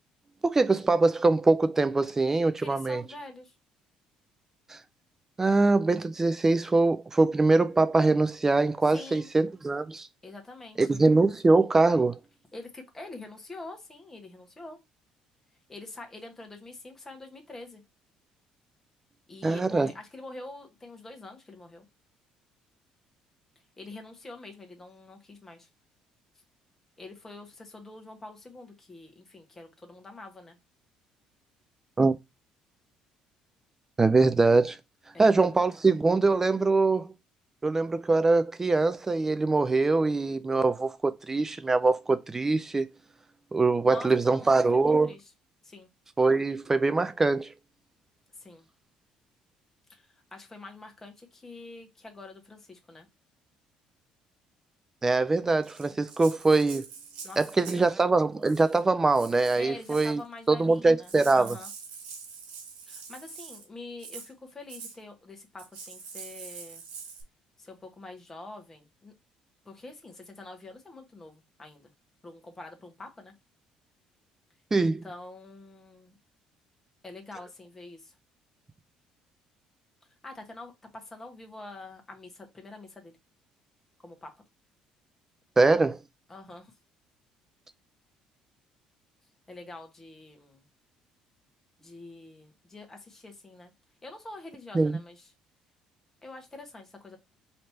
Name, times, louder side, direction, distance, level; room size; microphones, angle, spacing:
voice 1, 0.4-3.0 4.7-4.8 5.4-10.1 10.8-12.2 19.4-19.9 32.0-32.2 34.0-34.8 35.2-37.1 37.6-42.9 43.5-45.1 46.2-47.5 55.0-56.9 57.4-60.2 60.5-61.6 74.7-75.0 85.6-86.0 94.7-95.0, right 3 dB, 20° right, 0.3 m, -23 dB
voice 2, 2.6-3.5 8.9-9.3 10.2-10.9 12.5-14.8 15.7-17.8 19.3-21.9 23.8-25.7 27.0-30.6 35.1-35.3 43.8-44.6 45.0-45.3 45.6-45.9 48.3-48.7 49.9-53.1 57.2-57.4 57.7-57.9 59.5-61.7 62.9-66.8 67.6-69.1 69.6-71.9 72.2-73.3 74.8-76.1 77.0-78.1 80.2-83.2 84.0-84.3 86.3-86.7 89.5-90.6 91.8-93.7 94.0-95.3 96.2-97.2, left 2 dB, 20° left, 1.1 m, -45 dB
Rattle (instrument), 55.6-57.9 58.4-58.8 59.1-60.2 60.7-60.8 61.0-63.7 64.0-64.3 64.7-65.0 65.6-67.2, right 5 dB, 80° right, 1.5 m, -45 dB
3.2 x 2.8 x 4.3 m
cardioid pair, 95°, 2 cm